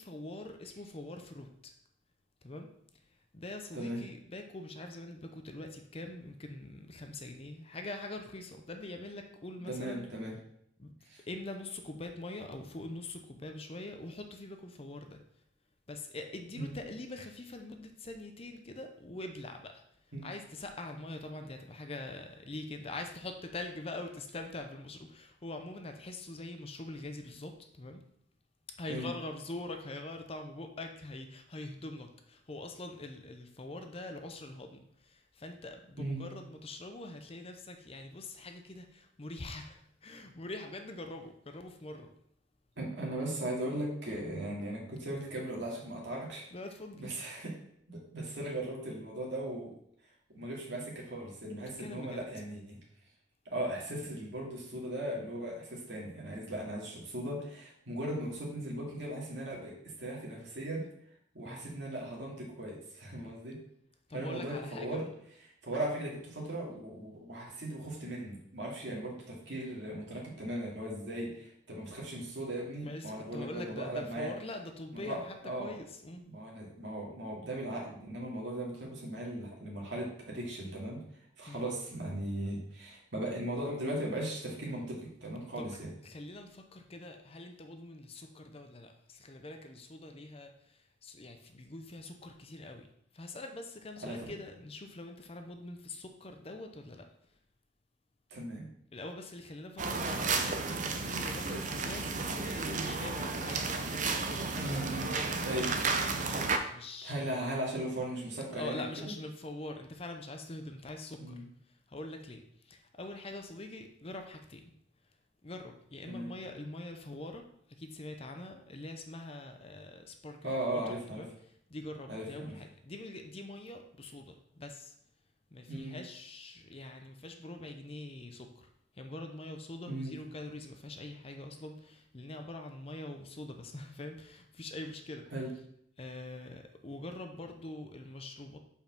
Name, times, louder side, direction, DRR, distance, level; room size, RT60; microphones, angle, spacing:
voice 1, 0.0-1.7 2.4-2.7 3.3-10.1 10.8-10.9 11.3-15.2 15.9-19.8 20.2-28.0 28.8-42.1 46.5-47.0 51.8-52.3 53.9-54.1 61.4-61.7 64.1-65.1 68.9-69.0 72.8-76.2 81.5-81.8 85.6-85.7 86.0-92.9 93.1-97.1 98.9-105.6 106.3-107.5 108.5-111.4 111.9-114.7 115.4-117.4 117.8-121.3 121.7-124.9 125.5-128.7 129.0-135.2 136.0-138.6, left 2 dB, 30° left, 5 dB, 0.7 m, -44 dB
voice 2, 9.6-10.3 11.1-11.2 16.6-16.7 20.1-20.3 28.9-29.1 36.0-36.2 42.8-46.5 47.0-47.5 47.9-49.7 50.3-52.8 53.5-60.9 61.3-63.6 64.1-65.1 65.6-74.3 74.9-75.7 76.2-81.0 81.4-85.9 94.0-94.2 98.3-98.7 99.9-100.3 104.6-105.1 105.4-105.7 107.0-109.1 111.2-111.5 116.1-116.3 120.4-121.3 122.1-122.5 125.7-126.0 129.9-130.1 135.3-135.5, right 1 dB, 65° right, -3 dB, 2.3 m, -38 dB
sound 1, 99.8-106.6, right 4 dB, 40° right, 0.7 m, -33 dB
5.3 x 4.8 x 6.0 m, 0.71 s
head